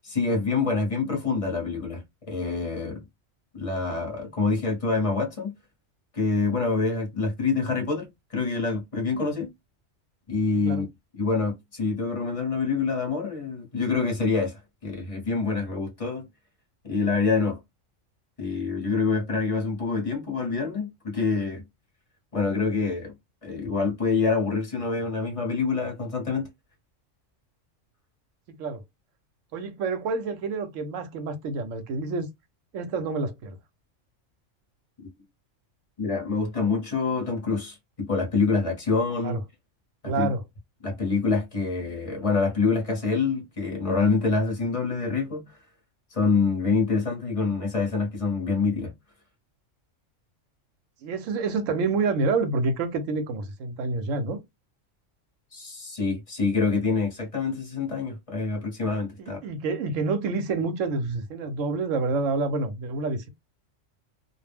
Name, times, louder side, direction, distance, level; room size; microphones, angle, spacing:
voice 1, 0.0-2.0 2.3-3.0 3.5-5.5 6.1-9.5 10.3-10.9 11.2-16.3 16.8-17.6 18.4-21.6 22.3-23.1 23.4-26.5 36.0-39.4 40.0-40.4 40.8-45.6 46.1-48.9 55.5-59.4, left 4 dB, 30° left, 0.8 m, -26 dB
voice 2, 29.5-32.3 32.7-33.6 39.2-39.4 40.0-40.4 51.0-54.4 59.2-63.3, right 3 dB, 80° right, 1.0 m, -28 dB
2.3 x 2.0 x 3.3 m
omnidirectional pair, 1.3 m